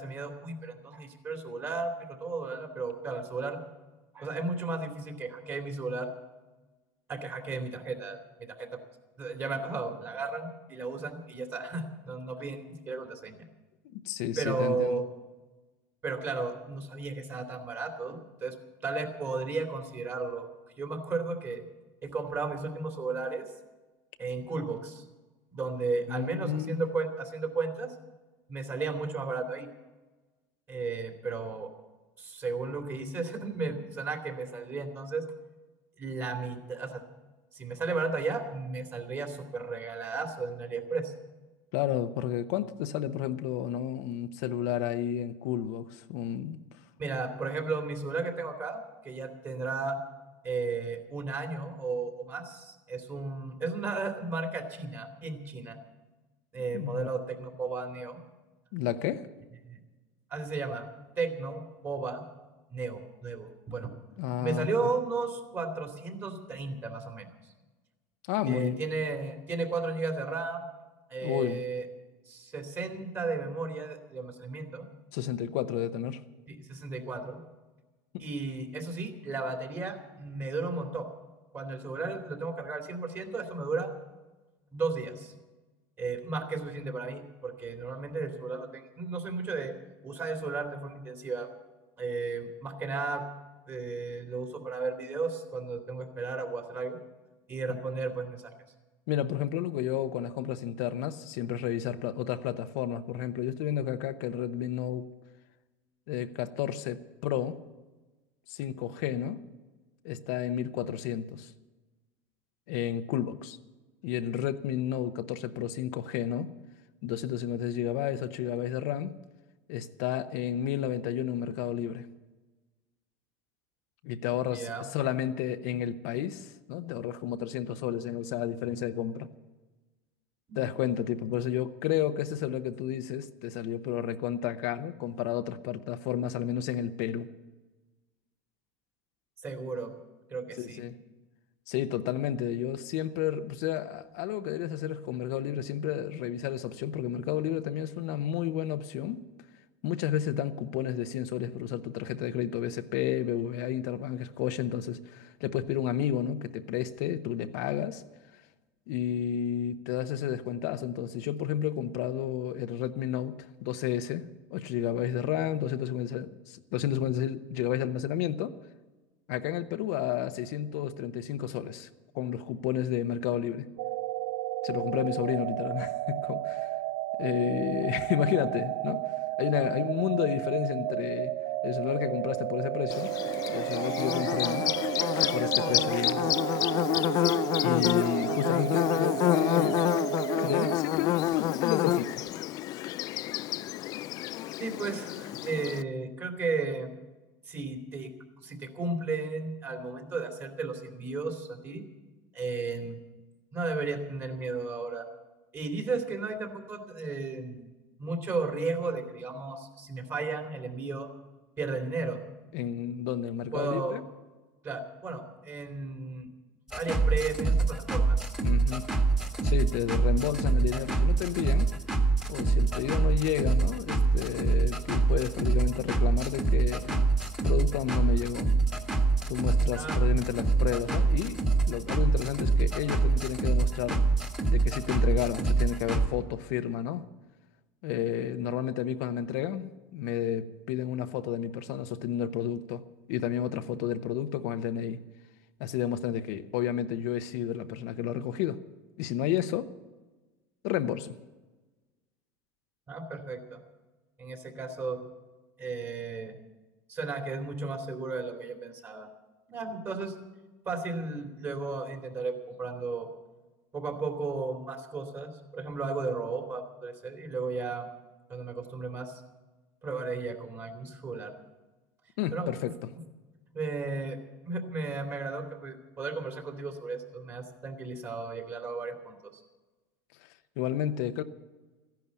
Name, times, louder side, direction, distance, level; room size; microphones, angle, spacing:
voice 1, 0.0-3.6 4.1-6.1 7.1-8.8 9.2-13.4 14.4-15.1 16.0-18.5 18.8-20.5 20.8-21.6 22.0-23.4 24.2-25.0 25.5-27.9 28.5-29.7 30.7-31.7 32.2-35.2 36.0-37.0 37.5-41.1 47.0-50.0 50.4-55.8 56.5-58.2 59.7-59.8 60.3-60.9 61.2-62.2 62.7-63.9 64.4-67.3 68.4-70.7 71.1-71.9 72.3-74.8 76.5-77.4 78.2-81.1 81.5-83.9 84.7-85.3 86.0-89.7 90.0-91.5 92.0-93.2 93.7-97.0 97.5-98.5 124.5-124.9 130.5-130.6 139.4-139.9 140.3-140.8 194.6-196.9 197.5-198.1 198.4-201.8 202.3-203.0 203.5-205.1 205.5-207.7 208.0-211.1 211.6-212.2 213.5-214.0 214.6-216.3 216.8-218.3 229.8-230.1 252.9-253.6 254.2-255.0 255.6-256.4 256.9-259.1 259.5-260.1 260.7-263.1 263.7-267.9 268.3-269.2 269.8-271.3 272.3-272.5 273.5-274.2 274.4-279.4, right 4 dB, 30° right, 2.6 m, -34 dB
voice 2, 13.9-15.0 26.1-26.8 41.7-46.6 56.7-57.1 58.7-59.2 64.2-64.9 68.3-68.8 71.2-71.6 75.1-76.2 78.1-78.2 99.1-105.1 106.1-107.6 108.5-109.4 110.0-111.5 112.7-113.6 114.0-116.5 117.0-119.2 119.7-122.1 124.0-129.3 130.5-137.3 140.6-140.9 141.7-149.2 149.8-158.0 158.9-164.3 164.5-168.5 169.3-171.9 172.1-173.6 174.6-176.7 177.2-179.0 179.4-181.3 181.6-183.1 183.5-184.7 185.3-186.3 187.6-189.8 190.4-192.2 212.5-214.0 218.4-218.9 219.4-221.7 222.3-227.1 227.4-228.5 229.3-231.4 231.7-234.0 234.5-237.1 237.8-245.0 245.6-248.6 249.0-249.7 250.6-251.1 272.2-272.7 280.6-281.2, left 11 dB, 75° left, 0.9 m, -31 dB
sound 1, 173.8-190.8, right 19 dB, 75° right, 0.4 m, -33 dB
Bird / Buzz, 182.9-195.8, left 14 dB, 50° left, 0.4 m, -29 dB
sound 2, 216.7-236.1, right 3 dB, 10° right, 1.7 m, -25 dB
14.0 x 10.5 x 8.3 m
supercardioid pair, 125°, 8 cm